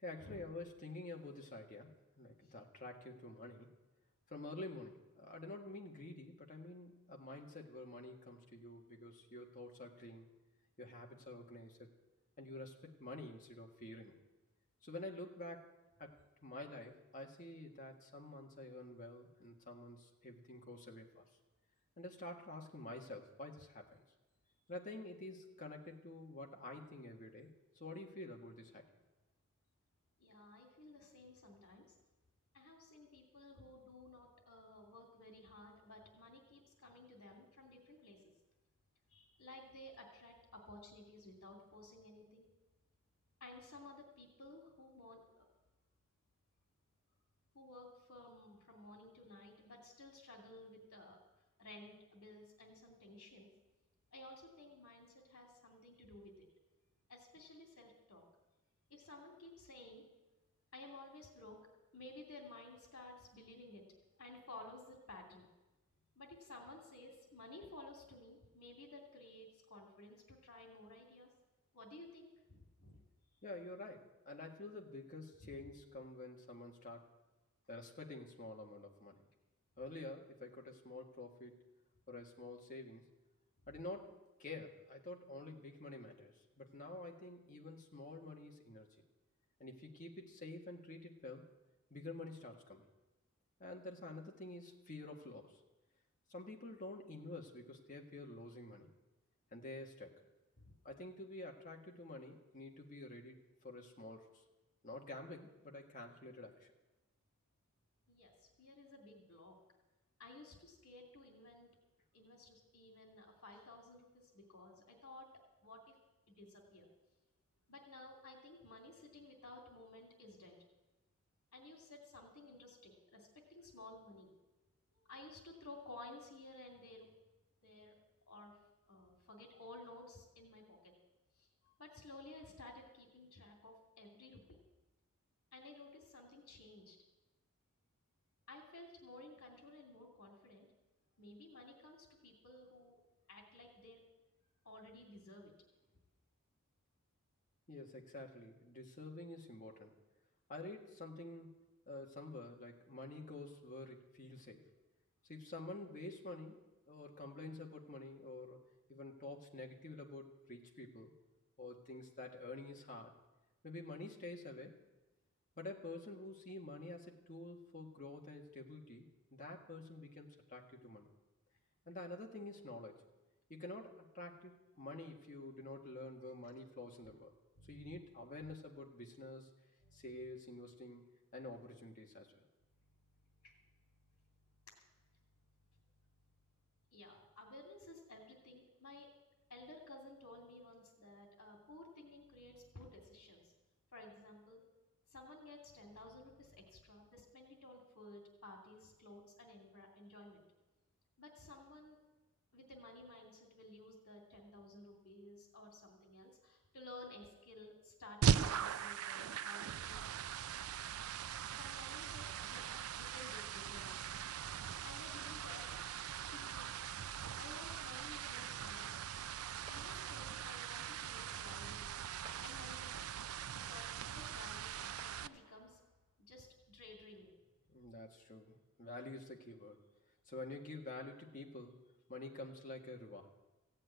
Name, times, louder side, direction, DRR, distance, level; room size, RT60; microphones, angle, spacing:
voice 1, 0.0-3.8 4.3-10.3 10.8-11.9 12.4-14.2 14.8-15.7 16.0-16.1 16.4-21.3 22.0-24.0 24.7-28.9 73.4-77.1 77.7-79.2 79.8-81.7 82.1-83.0 83.7-88.9 89.6-91.5 91.9-92.9 93.6-95.6 96.3-98.9 99.5-100.2 100.8-103.4 103.6-104.3 104.8-106.7 147.7-150.0 150.5-151.6 151.9-154.7 155.3-158.6 158.9-161.1 161.6-163.1 163.6-164.8 165.6-171.1 171.9-173.1 173.5-177.3 177.7-179.5 179.9-182.5 227.7-229.9 230.3-233.3, left 2 dB, 35° left, 1 dB, 1.7 m, -49 dB
voice 2, 30.2-31.8 32.5-38.2 39.1-42.5 43.4-45.4 47.5-51.2 51.6-53.5 54.1-56.5 57.1-58.2 58.9-60.0 60.7-61.6 61.9-63.8 64.2-65.5 66.2-71.3 71.7-73.0 75.4-75.7 100.6-100.7 108.1-109.6 110.2-111.7 112.1-115.3 115.6-116.0 116.3-116.9 117.7-120.6 121.5-124.3 124.9-127.1 127.6-127.9 128.3-128.6 128.9-130.9 131.3-134.6 135.5-137.0 138.5-140.7 141.2-143.0 143.3-144.0 144.6-145.5 177.6-178.0 178.4-178.5 179.8-180.0 183.4-183.6 186.9-189.1 189.5-193.5 193.9-194.6 195.1-200.4 201.2-202.0 202.5-210.2 211.5-214.1 214.8-215.6 216.3-216.7 217.4-218.9 219.7-221.9 222.4-223.1 223.5-225.8 226.2-227.3, left 2 dB, 80° left, 1 dB, 2.6 m, -55 dB
sound 1, 208.2-225.3, right 8 dB, 85° right, 0.4 m, -40 dB
sound 2, 219.7-220.8 222.2-223.4 225.0-226.0, right 3 dB, 30° right, 1.9 m, -58 dB
15.5 x 7.7 x 9.3 m, 1.1 s
head